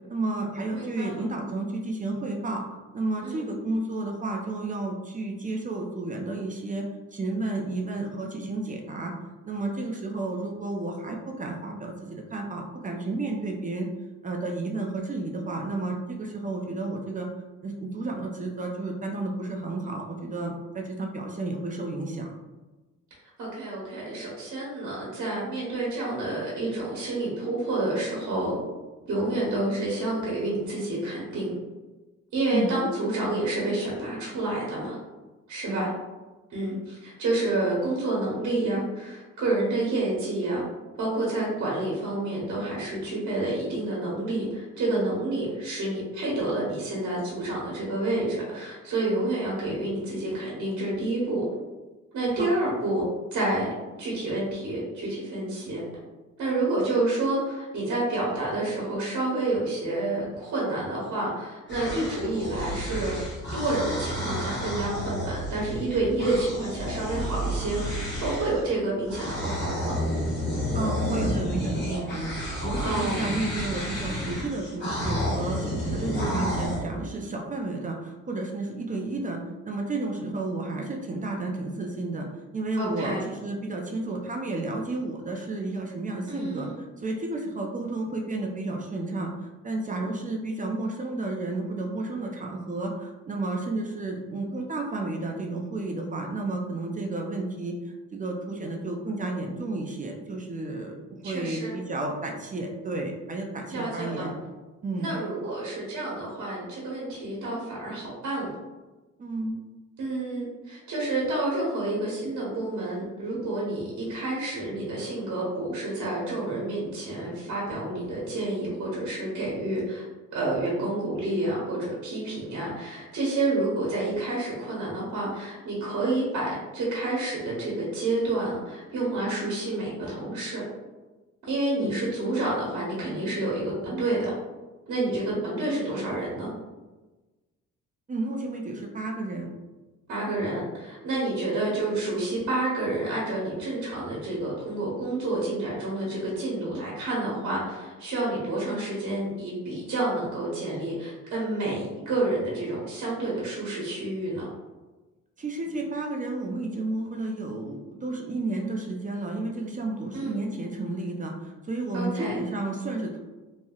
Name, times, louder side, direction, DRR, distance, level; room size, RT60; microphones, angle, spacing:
voice 1, 0.1-2.6 2.9-6.9 7.1-9.1 9.4-13.9 14.2-17.3 17.6-22.3 32.5-32.8 35.7-35.8 52.3-52.5 70.7-82.3 82.5-86.7 87.0-101.0 101.2-104.4 104.8-105.1 109.2-109.6 131.8-132.0 138.1-139.5 155.4-163.2, right 2 dB, 25° right, 1 dB, 0.4 m, -32 dB
voice 2, 0.7-1.3 3.2-3.5 23.4-28.5 29.1-31.5 32.3-35.0 35.5-35.9 36.5-40.6 41.0-51.5 52.1-53.0 53.3-53.7 54.0-55.8 56.4-63.2 63.5-70.0 72.8-73.3 76.0-76.5 82.8-83.2 86.3-86.8 101.2-101.7 103.7-104.3 105.0-108.5 110.0-120.0 120.3-130.6 131.5-134.3 134.9-136.5 140.1-154.5 160.1-160.4 161.9-162.4, right 2 dB, 65° right, -5 dB, 1.0 m, -29 dB
sound 1, 61.7-68.6 69.1-76.8, equal, 40° left, 1.2 m, -31 dB
3.0 x 2.7 x 2.3 m, 1.2 s
cardioid pair, 90°, 30 cm